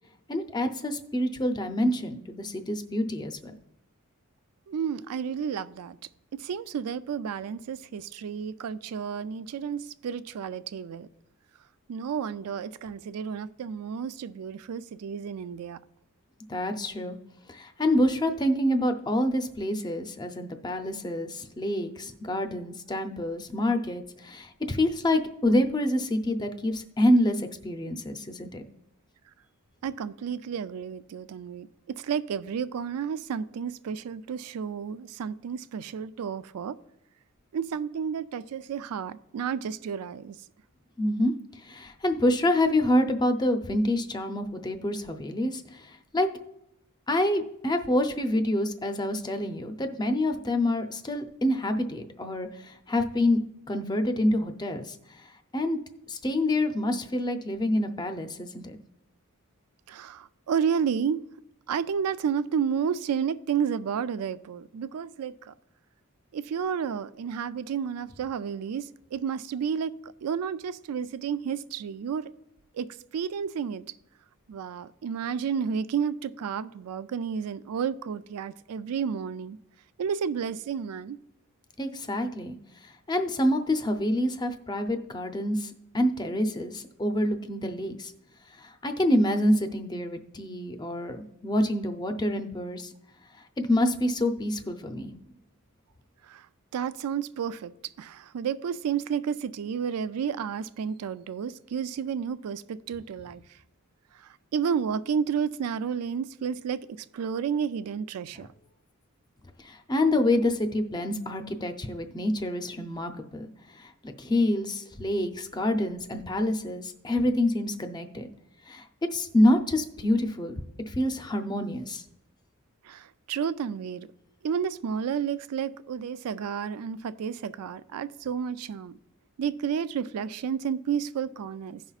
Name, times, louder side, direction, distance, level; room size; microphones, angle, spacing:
voice 1, 0.3-3.5 16.5-17.2 17.5-28.6 41.0-41.3 41.6-46.3 47.1-55.0 55.5-55.8 56.1-58.8 81.8-82.5 82.8-88.1 88.6-92.9 93.6-95.1 108.4-108.5 109.6-113.5 113.7-118.3 118.7-118.9 119.1-122.0, left 1 dB, 20° left, 0.6 m, -27 dB
voice 2, 4.7-6.0 6.4-11.1 11.9-15.8 29.8-36.8 37.5-40.4 59.9-61.2 61.7-65.5 66.3-69.9 70.2-72.3 72.7-72.9 73.1-73.8 74.5-79.6 80.0-81.2 96.3-96.5 96.7-97.7 98.0-103.4 104.2-106.9 107.1-108.5 122.8-124.1 124.4-128.9 129.4-131.8, right 7 dB, 85° right, 0.4 m, -31 dB
16.5 x 5.6 x 2.4 m
head